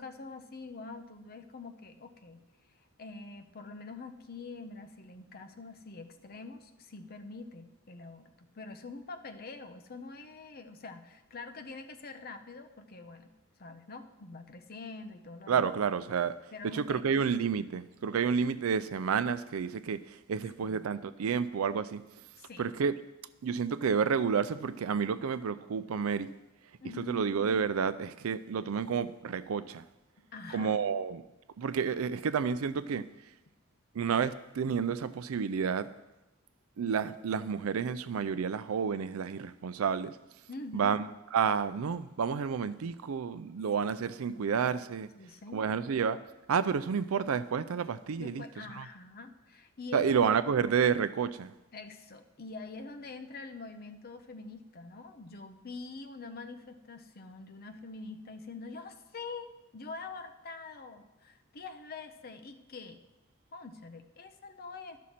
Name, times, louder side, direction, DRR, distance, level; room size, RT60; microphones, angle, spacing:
voice 1, 0.0-2.4 3.0-13.3 13.6-15.7 16.5-17.0 18.1-18.2 20.6-20.9 22.4-22.7 26.8-27.2 30.3-30.7 40.5-40.9 43.8-43.9 44.3-44.5 45.2-45.8 48.2-50.3 51.7-63.0 63.5-65.0, left 3 dB, 50° left, 8 dB, 0.7 m, -45 dB
voice 2, 15.5-16.4 16.7-22.0 22.6-22.9 23.4-26.3 27.0-29.8 30.5-31.2 31.6-33.1 33.9-35.9 36.8-40.2 40.7-45.1 45.5-46.2 46.5-48.4 48.8-48.9 49.9-51.5, right 6 dB, 90° right, 15 dB, 0.4 m, -30 dB
12.0 x 6.3 x 4.2 m, 1.0 s
head